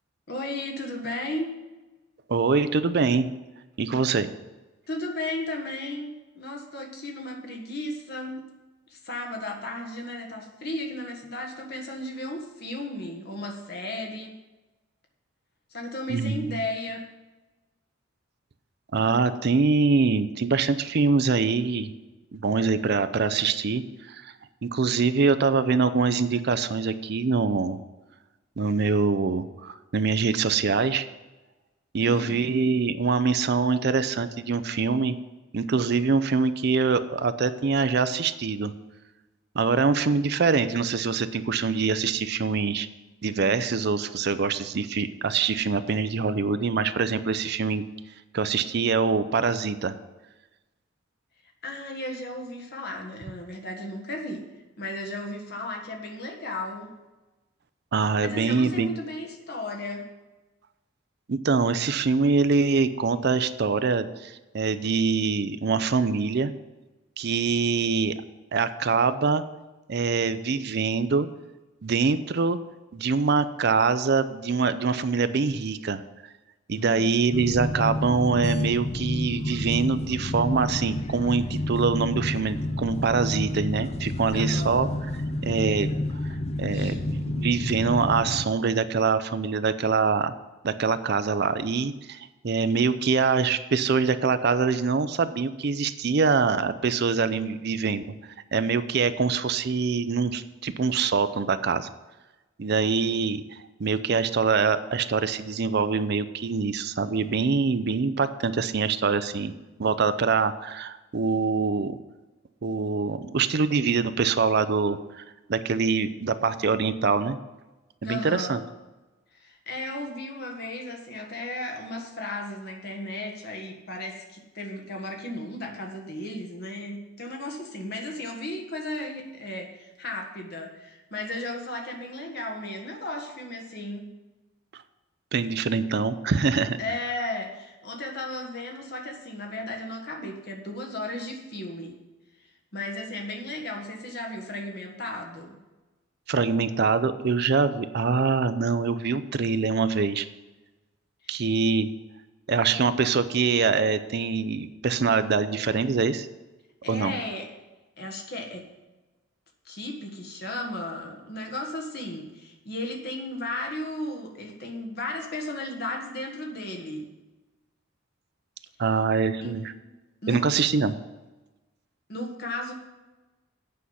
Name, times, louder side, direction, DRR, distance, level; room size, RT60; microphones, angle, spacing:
voice 1, 0.3-1.6 4.9-8.5 8.9-14.4 15.7-17.1 32.0-32.4 51.6-54.5 54.8-56.9 58.2-60.1 76.7-77.1 84.3-84.7 86.7-87.0 118.0-118.6 119.3-134.1 136.8-142.0 142.4-145.6 151.2-151.4 156.8-157.5 158.0-158.7 159.6-167.1 169.4-169.6 170.2-170.4 172.1-172.7, left 1 dB, 55° left, 3 dB, 1.5 m, -35 dB
voice 2, 2.3-3.3 3.8-4.3 16.1-16.6 18.9-21.9 22.3-24.3 24.6-27.8 28.6-31.1 31.9-35.2 35.5-38.7 39.5-42.9 43.2-47.8 48.3-49.9 57.9-58.9 61.3-66.5 67.2-68.2 68.5-69.4 69.9-71.3 71.8-72.6 72.9-76.0 76.7-84.9 85.4-85.9 86.6-90.3 90.6-98.0 98.5-101.9 102.6-109.5 109.8-112.0 112.6-115.2 115.5-117.4 118.0-118.6 135.3-136.8 146.3-150.3 151.3-151.9 152.5-156.3 156.9-157.1 168.8-169.6 170.3-170.9, right 5 dB, 55° right, 12 dB, 0.5 m, -24 dB
sound 1, 77.3-88.5, left 1 dB, 30° left, 0.5 m, -29 dB
8.6 x 5.6 x 8.0 m, 1.1 s
head